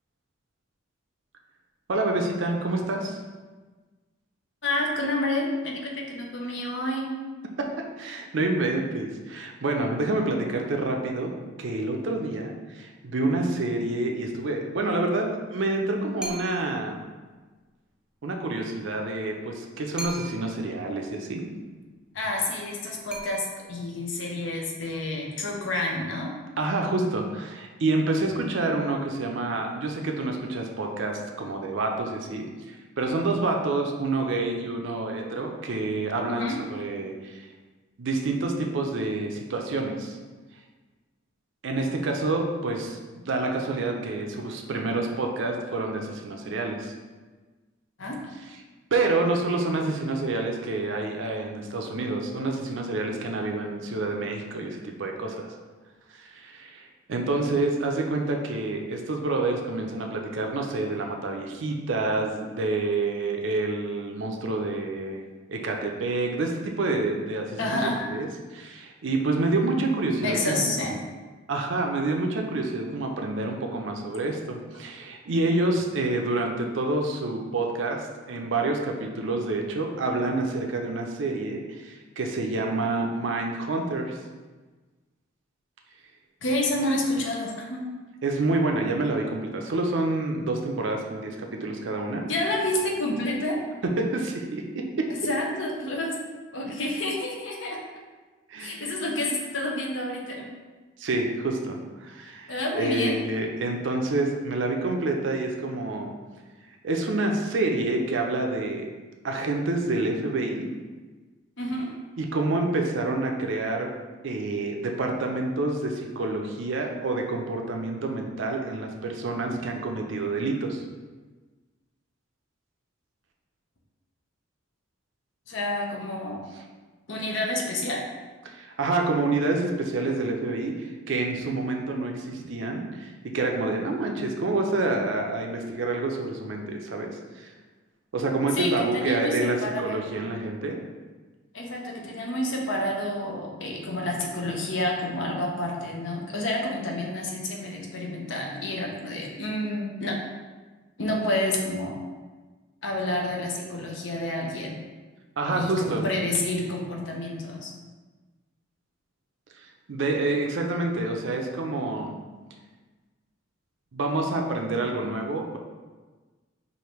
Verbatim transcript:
Hola bebecita, ¿cómo estás? Más con hambre, me di cuenta que no comí hoy. No inventes. Bueno, déjame platicarte rápido que el otro día vi una serie y estuve, bueno, la verdad me entró como una, una curiosidad de, pues, ¿qué son los asesinos seriales y así? Ah, sí, estos podcasts y series de True Crime, ¿no? Ajá, justo. Y empecé a escuchar uno que se llama, yo sé que tú no escuchas podcasts como de vatos y así, pero son dos vatos, uno gay y uno hetero, que hablan Ujú. sobre distintos tipos de situaciones. En este caso, pues da la casualidad que sus primeros podcasts fueron de asesinos seriales. Ah, Pero no solo son asesinos seriales que hay en Estados Unidos, son asesinos seriales que han habido en Ciudad de México y ese tipo de cosas. Entonces, hace cuenta que estos brothers comienzan a platicar, no sé, de la Mataviejitas, de el monstruo de Ecatepec, de este tipo de, de asesinos ajá, seriales. Y pues me dio mucha curiosidad Texas, sí. como, ajá, me dio mucha curiosidad como aprender un poco más sobre esto. Y ellos, eh, durante todo su podcast, en varios capítulos, de hecho, hablan acerca de una serie que se llama Mindhunters. ¿Qué? Esa no la he escuchado. Ajá. Es muy buena, ya me la vi completa. Solo son dos temporadas con diez capítulos cada una. ¿Ya la viste completa? Sí. Santos Claus. Ok. Eso es lo que has estado viendo ahorita. Sí, justo. Ah, muy bien. Eh, entonces me la vi completa y es como... Es una serie que habla de agentes del F B I Ujú. y cómo empezaron a crear eh, departamentos de psicología o de comportamiento mental en las personas que han cometido delitos. O sea, como unidad especial. Ajá, como unidades especiales del F B I que en su momento no existían y que era como de, no manches, ¿cómo vas a, a- a investigar algo sobre su mente, ¿sabes? O sea, como ese Sí, que tabú que tenían hay muy de la psicología en la separado. gente. Exacto, que tenían muy separado eh, como la psicología como algo aparte, ¿no? O sea, era como también una ciencia medio experimental y era como de, mm, no, no puedes como hablar de la psicología de alguien Ajá, y como justo. predecir comportamientos. De, eh, exactamente, o sea, es como, vamos a aprender algo nuevo,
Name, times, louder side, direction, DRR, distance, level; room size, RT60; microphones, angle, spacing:
voice 1, 1.9-3.2 7.6-7.7 8.0-11.3 11.6-17.0 18.2-21.5 26.6-37.5 38.0-40.2 41.6-46.9 48.9-55.5 56.1-65.2 65.5-70.7 71.5-84.1 88.2-92.2 93.8-95.1 98.5-98.9 101.0-106.1 106.8-108.9 109.2-110.7 112.2-113.9 114.2-120.8 128.5-137.5 138.1-140.8 155.4-156.1 159.9-162.2 163.9-165.6, right 2 dB, 70° right, 2 dB, 0.5 m, -28 dB
voice 2, 4.6-7.1 22.1-26.3 36.4-36.6 48.0-48.3 67.6-68.1 70.2-71.0 86.4-87.9 92.3-93.6 95.1-96.2 96.5-97.8 98.6-100.5 102.5-103.2 111.6-111.9 125.5-126.4 127.1-128.0 138.5-140.0 141.5-150.2 151.0-152.0 152.8-154.8 155.5-157.7, left 1 dB, 70° left, 0 dB, 0.7 m, -29 dB
sound 1, 16.2-16.8 20.0-20.7 23.1-23.9, right 1 dB, 5° right, 0.3 m, -38 dB
4.9 x 2.6 x 3.1 m, 1.3 s
head